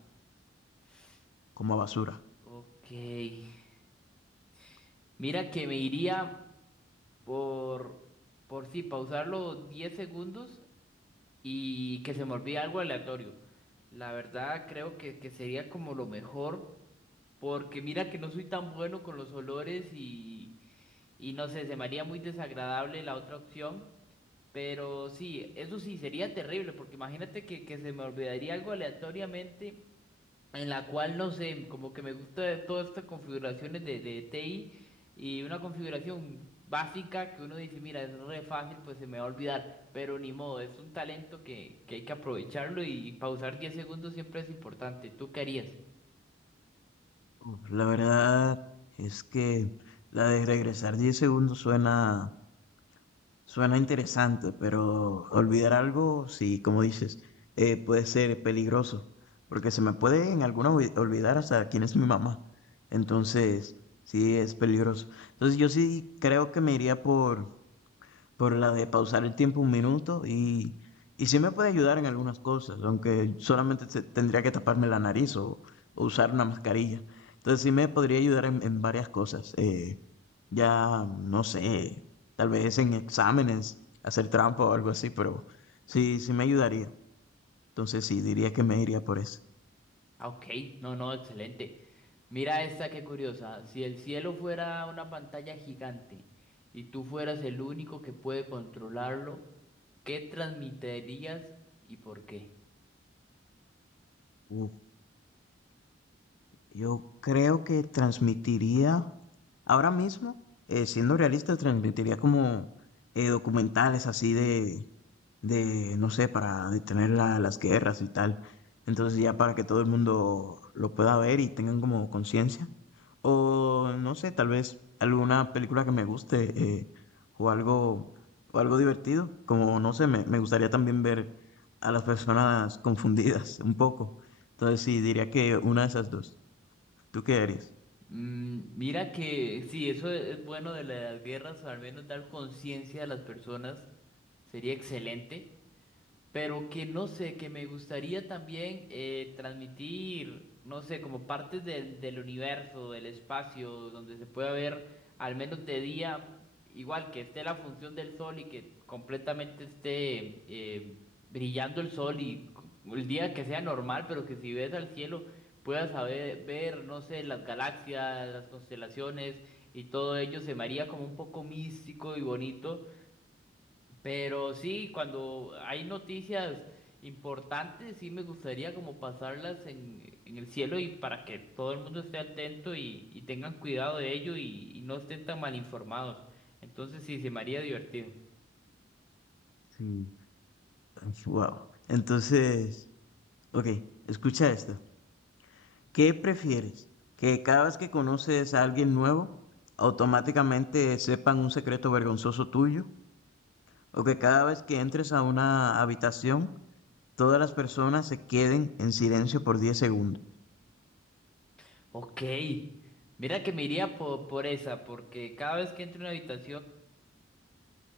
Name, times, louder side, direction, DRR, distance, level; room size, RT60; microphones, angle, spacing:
voice 1, 1.6-2.2 47.4-48.6 49.0-49.7 50.1-52.3 53.5-57.1 57.6-59.0 59.5-62.4 62.9-63.7 64.1-67.5 68.4-70.7 71.2-75.5 76.0-77.0 77.4-79.9 80.5-81.9 82.4-83.7 84.0-85.4 85.9-86.9 87.8-89.4 104.5-104.7 106.7-109.1 109.7-110.3 110.7-112.6 113.2-114.8 115.4-118.4 118.9-122.7 123.2-124.7 125.0-126.8 127.4-128.1 128.5-131.2 131.8-134.1 134.6-136.2 137.1-137.6 189.8-190.1 191.0-192.7 193.5-193.8 194.1-194.8 195.9-196.7 197.2-199.3 199.8-202.8 203.9-206.5 207.2-210.2, left 6 dB, 90° left, 15 dB, 0.4 m, -27 dB
voice 2, 2.4-3.7 4.6-4.8 5.2-6.3 7.3-7.9 8.5-10.6 11.4-13.3 13.9-16.6 17.4-20.5 21.2-23.8 24.5-29.8 30.5-34.9 35.2-39.6 39.9-45.7 90.2-91.7 92.3-96.2 96.7-99.4 100.1-101.4 101.9-102.4 138.1-143.8 144.5-145.4 146.3-150.4 150.6-154.8 155.2-156.3 156.7-161.0 161.3-165.2 165.6-172.8 174.0-176.6 177.0-186.1 186.6-188.1 211.6-212.6 213.2-216.6, left 1 dB, 5° left, 2 dB, 1.2 m, -38 dB
11.5 x 8.1 x 7.0 m, 0.85 s
head